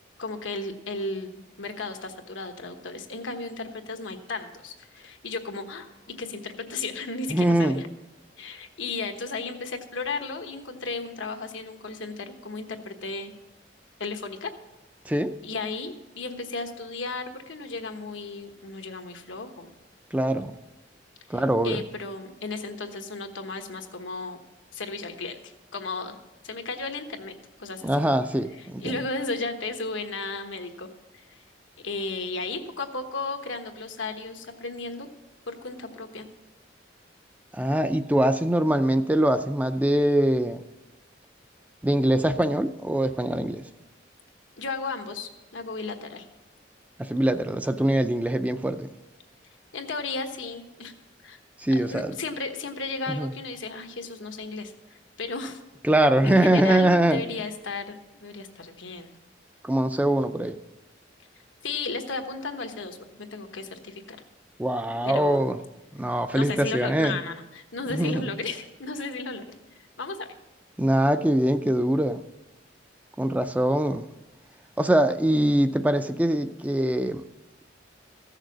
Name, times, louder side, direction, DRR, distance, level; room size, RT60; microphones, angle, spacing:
voice 1, 0.2-5.9 6.2-7.9 8.4-13.3 14.0-14.5 15.4-19.7 21.3-24.4 24.7-26.2 26.4-27.3 27.6-27.9 28.6-30.9 31.1-31.4 31.8-35.1 35.5-36.2 44.6-46.3 49.7-50.9 51.2-51.4 51.7-55.6 56.2-59.1 61.6-64.2 64.9-65.5 66.0-69.4 70.0-70.3, left 3 dB, 85° left, 6 dB, 1.2 m, -34 dB
voice 2, 7.3-7.8 15.1-15.4 20.1-20.5 21.3-21.8 27.8-29.0 37.5-40.6 41.8-43.6 47.0-48.9 51.6-52.1 53.1-53.3 55.8-57.2 59.6-60.6 64.6-65.6 65.9-67.2 67.9-68.3 70.8-72.2 73.2-74.0 74.8-77.2, right 1 dB, 10° right, 9 dB, 0.4 m, -23 dB
15.0 x 6.5 x 6.2 m, 1.1 s
head